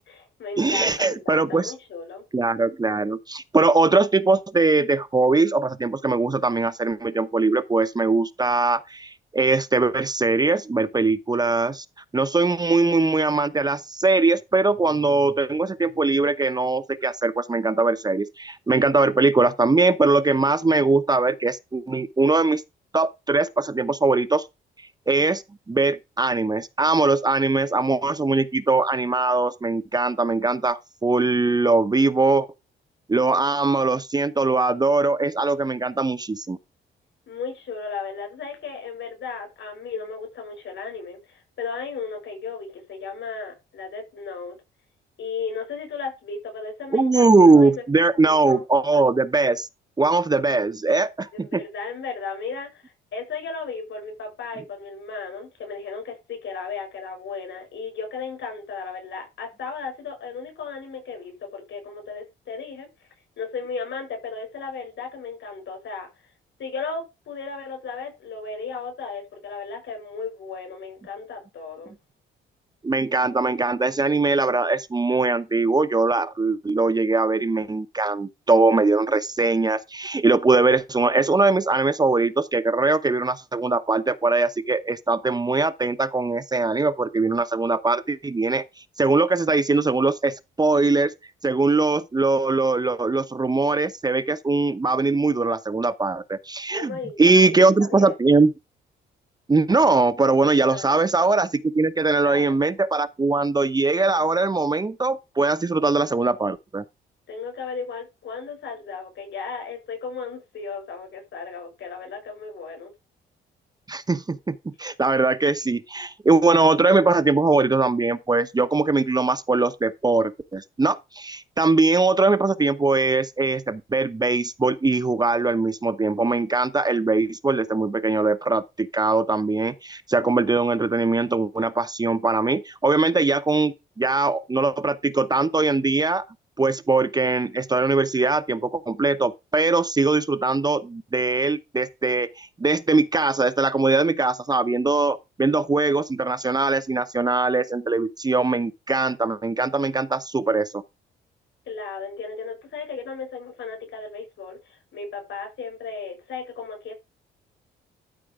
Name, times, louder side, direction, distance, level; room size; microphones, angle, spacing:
voice 1, 0.0-2.2 37.3-44.6 45.2-48.6 51.3-52.8 53.1-62.9 63.4-66.1 66.6-71.9 96.7-98.4 100.7-101.0 102.2-102.6 107.3-112.9 151.7-157.0, left 5 dB, 65° left, 6.9 m, -35 dB
voice 2, 0.6-1.7 2.3-11.8 12.1-22.6 22.9-24.5 25.1-25.4 25.7-32.5 33.1-36.6 46.9-49.7 50.0-51.6 72.8-88.6 89.0-91.1 91.4-98.5 99.5-106.8 113.9-136.2 136.6-150.8, right 3 dB, 20° right, 0.8 m, -21 dB
13.0 x 4.6 x 4.9 m
cardioid pair, 90°, 20 cm